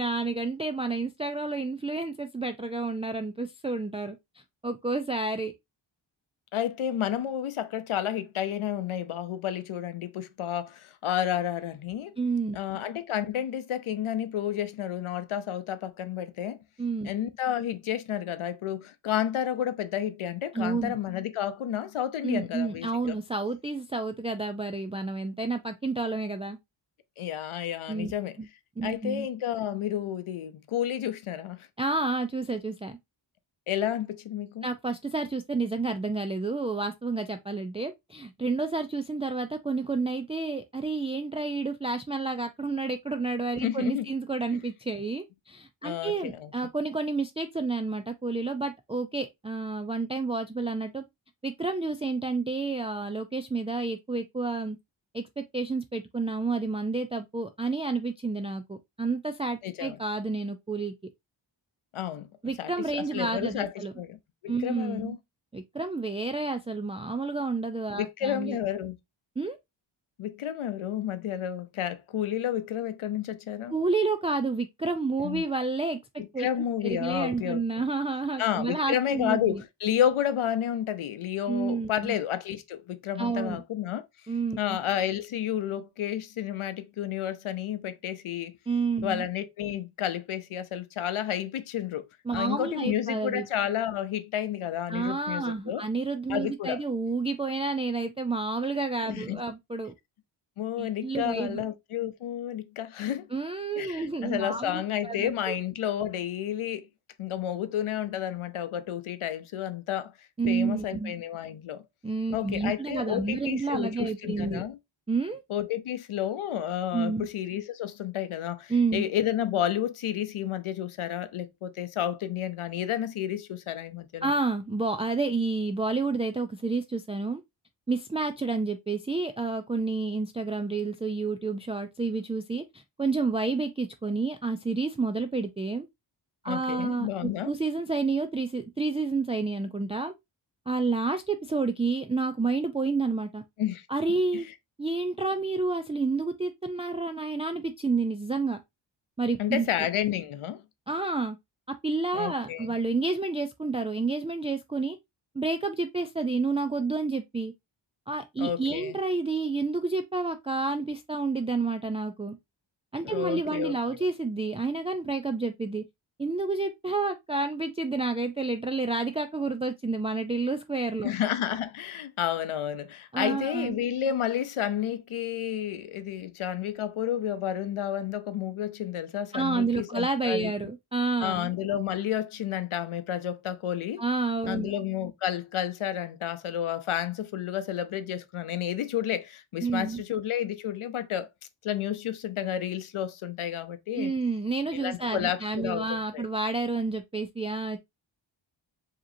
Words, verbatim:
దానికంటే మన ఇన్‌స్టాగ్రామ్‌లో ఇన్‌ఫ్లుయెన్సర్స్ బెటర్‌గా ఉన్నారనిపిస్తూ ఉంటారు ఒక్కోసారి. అయితే మన మూవీస్ అక్కడ చాలా హిట్ అయ్యేనవి ఉన్నాయి. 'బాహుబలి' చూడండి, 'పుష్ప', 'ఆర్ఆర్ఆర్' అని. హ్మ్. ఆహ్, అంటే కంటెంట్ ఈస్ ద కింగ్ అని ప్రూవ్ చేసినారు. నార్తా, సౌతా పక్కన పెడితే హ్మ్. ఎంత హిట్ చేసినారు కదా! ఇప్పుడు 'కాంతార' కూడా పెద్ద హిట్టే. అంటే అవును. 'కాంతార' మనది కాకున్నా సౌత్ హ్మ్. ఇండియన్ కదా! హ్మ్. బేసిక్‌గా. అవును. సౌత్ ఈజ్ సౌత్ గదా! మరి మనం ఎంతైనా పక్కింటోళ్ళమే గదా! యాహ్! యాహ్! హ్మ్. నిజమే. అయితే హ్మ్. ఇంకా మీరు ఇది 'కూలీ' చూసినారా? ఆ! ఆ! చూసా. చూసా. ఎలా అనిపించింది మీకు? నాకు ఫస్ట్ సారి చూస్తే నిజంగా అర్థం గాలేదు. వాస్తవంగా చెప్పాలంటే. రెండోసారి చూసిన తర్వాత కొన్ని కొన్నయితే అరే! ఏంట్రా ఈడు ఫ్లాష్ మ్యాన్‌లాగా అక్కడున్నాడు, ఇక్కడున్నాడు అని కొన్ని సీన్స్ కూడా అనిపిచ్చాయి. అంటే ఓకే. ఓకే. ఆహ్, కొన్ని కొన్ని మిస్టేక్స్ ఉన్నాయన్నమాట 'కూలీలో. But okay. ఆహ్, వన్ టైమ్ వాచబుల్ అన్నట్టు. 'విక్రమ్' చూసి ఏంటంటే ఆహ్, లోకేష్ మీద ఎక్కువ ఎక్కువ ఎక్స్‌పెక్టేషన్స్ పెట్టుకున్నాము. అది మనదే తప్పు అని అనిపిచ్చింది నాకు. అంత సాటిస్ఫై నిజమే. కాదు నేను 'కూలీకి.' అవును. 'విక్రమ్' సాటిస్ రేంజ్ అసలెవరు కాదదసలు. సాటిస్ఫైడ్. 'విక్రమ్' హ్మ్. ఎవరు? 'విక్రమ్' వేరే అసలు మామూలుగా ఉండదు ఆ 'విక్రమ్' ఫ్యామిలీ. ఎవరు? హ్మ్. 'విక్రమ్' ఎవరు? మధ్యలో క్యా 'కూలీలో' 'విక్రమ్' ఎక్కడి నుంచొచ్చారు? 'కూలీలో' కాదు 'విక్రమ్' హ్మ్. మూవీ వల్లే 'విక్రమ్' ఎక్స్‌పెక్టేషన్స్ మూవీయా? పెరిగాయి ఓకే. అంటున్నా. ఓకే. ఆ! కమల్ 'విక్రమే' హాసన్ గాదు. మూవీ. 'లియో' గూడా బానే ఉంటది. 'లియో' హ్మ్. పర్లేదు అట్‌లీస్ట్ 'విక్రమ్' అంత అవును. గాకున్నా హ్మ్. ఆహ్, ఆ ఎల్‌సీయూ 'లోకేష్ సినిమాటిక్ యూనివర్స్' అని పెట్టేసి హ్మ్. వాళ్ళన్నిటిని కలిపేసి అసలు చాలా హైప్ ఇచ్చిండ్రు. ఆహ్, మామూలు ఇంకోటి హైప్ మ్యూజిక్ కూడా కాదది. చాలా హిట్ అయింది గదా! ఆ! అనిరుద్ మ్యూజిక్. అనిరుద్ అది మ్యూజిక్ కూడా. అయితే ఊగిపోయినా నేనైతే మామూలుగా గాదు అప్పుడు. Full 'Monika vibe. Love you Monika' హ్మ్. అసలు ఆ మామూలుగా సాంగ్ అయితే కాదు. మా ఇంట్లో డైలీ ఇంక మోగుతూనే ఉంటదనమాట. ఒక టూ త్రీ టైమ్స్ అంతా ఫేమస్ హ్మ్. అయిపోయింది మా ఇంట్లో. హ్మ్. ఓకే. ఇంట్లో అయితే కాదు ఓటీటీస్ అందరింట్లో అలాగే అయిపోయింది. చూస్తుంటారా? హ్మ్. ఓటీటీస్‌లో ఆహ్, హ్మ్. ఇప్పుడు సీరీసెస్ వస్తుంటాయి కదా! ఏ హ్మ్. ఏదైనా బాలీవుడ్ సీరీస్ ఈ మధ్య చూసారా? లేకపోతే సౌత్ ఇండియన్ గాని ఏదైనా సీరీస్ చూసారా ఈ మధ్యలో? ఆ! బా అదే ఈ బాలీవుడ్‌దయితే ఒక సీరీస్ చూసాను. 'మిస్ మ్యాచ్డ్' అని జెప్పేసి ఆహ్, కొన్ని ఇన్‌స్టాగ్రామ్ రీల్స్, యూట్యూబ్ షార్ట్స్ ఇవి చూసి కొంచెం వైబ్ ఎక్కించుకొని ఆ సీరీస్ మొదలుపెడితే ఓకే. ఆహ్, బావుందా? Two seasons అయినాయో, three see three seasons అయినాయి అనుకుంటా. ఆ లాస్ట్ ఎపిసోడ్‌కి నాకు మైండ్ పోయిందనమాట. అరే! ఏంట్రా మీరు అసలు ఎందుకు తీస్తున్నార్రా నాయనా అనిపిచ్చింది నిజంగా. అంటే మరిప్పుడు సాడ్ ఎండింగా? ఆ! ఆ పిల్ల ఓకే. వాళ్ళు ఎంగేజ్‌మెంట్ జేసుకుంటారు. ఎంగేజ్‌మెంట్ జేసుకొని బ్రేకప్ జెప్పేస్తది. "నువ్వు నాకొద్దు" అని జెప్పి. ఆహ్, ఎ ఓకే. ఏంట్రా ఇది? ఎందుకు జెప్పావక్క అనిపిస్తా ఉండిద్దనమాట నాకు. అంటే మళ్ళీ ఓకే. వాడిని లవ్ ఓకే. చేసిద్ది. అయినా గాని బ్రేకప్ జెప్పిద్ది. ఎందుకు జెప్పావక్క అనిపిచ్చిద్ది నాకైతే లిటరల్లీ రాధికక్క గుర్తొచ్చింది మన 'టిల్లు స్క్వేర్‌లో'. అవునవును. ఆ! అయితే వీళ్ళే మళ్ళీ 'సన్నీకి' ఇది 'జాన్వీ కపూర్', వ 'వరుణ్ ధావన్‌ది' ఒక మూవీ వచ్చింది తెలుసా? ఆ! అందులో 'సన్నీకి కొలాబ్ సంస్కారి' అయ్యారు. ఆ! ఆ! అందులో మళ్ళీ వచ్చిందంట ఆమె 'ప్రజోక్త కోలి.' ఆ! అవును. అందులో ము కల్ కలిసారంట. అసలు ఆ ఫాన్స్ ఫుల్‌గా సెలబ్రేట్ చేసుకున్నారు. నేను ఏది చూడలే. మిస్ హ్మ్. మ్యాచ్డ్ చూడలే, ఇది చూడలే. బట్ ఇట్లా న్యూస్ చూస్తుంటాం కదా! రీల్స్‌లో వస్తుంటాయి కాబట్టి హ్మ్. నేను ఇలాంటి చూసా అది కొలాబ్స్ కూడా క్యామియో. ఆ! అవుతుంటాయి. అక్కడ వాడారు అని జెప్పేసి. ఆ!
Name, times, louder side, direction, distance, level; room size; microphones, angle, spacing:
voice 1, 0.0-4.2 4.6-5.5 12.2-12.6 16.8-17.1 20.5-21.0 22.2-26.6 27.9-28.1 28.4-28.5 28.8-29.3 31.8-33.0 34.6-51.0 51.4-54.8 55.1-60.9 62.4-63.9 64.5-65.2 65.5-68.6 69.4-69.6 73.7-76.0 76.3-76.5 76.8-79.6 81.5-82.2 83.2-83.6 84.3-84.8 88.7-89.3 92.3-93.5 94.9-99.9 100.8-101.6 103.3-105.5 110.4-111.1 112.0-114.6 115.1-115.4 116.9-117.3 118.7-119.1 124.2-127.4 127.9-135.9 136.4-140.1 140.7-143.4 143.9-144.5 144.8-148.6 149.2-149.7 150.9-151.4 151.8-155.0 155.3-157.5 158.1-162.4 162.9-165.8 166.2-171.1 173.1-173.7 179.3-181.5 184.0-184.7 189.6-190.0 194.0-197.8, right 3 dB, 15° right, 0.3 m, -30 dB
voice 2, 6.5-12.1 12.5-16.6 17.0-23.1 27.2-28.4 28.8-31.7 33.7-34.7 43.6-44.1 45.8-46.5 59.6-60.0 61.9-62.3 62.6-65.2 68.0-69.0 70.2-73.7 75.2-75.4 76.2-77.8 78.4-84.1 84.6-88.5 89.0-92.0 92.3-95.8 96.3-96.8 99.1-99.4 100.6-103.3 103.8-106.9 107.2-111.8 112.3-114.8 115.5-124.3 136.5-137.5 143.6-143.9 144.3-144.4 149.4-150.6 152.1-152.7 158.4-159.0 163.0-163.7 171.0-180.5 181.2-184.0 184.5-191.3 191.6-194.1 194.7-196.2, left 10 dB, 85° left, 0.7 m, -31 dB
4.8 x 3.0 x 2.6 m
cardioid pair, 75°, 48 cm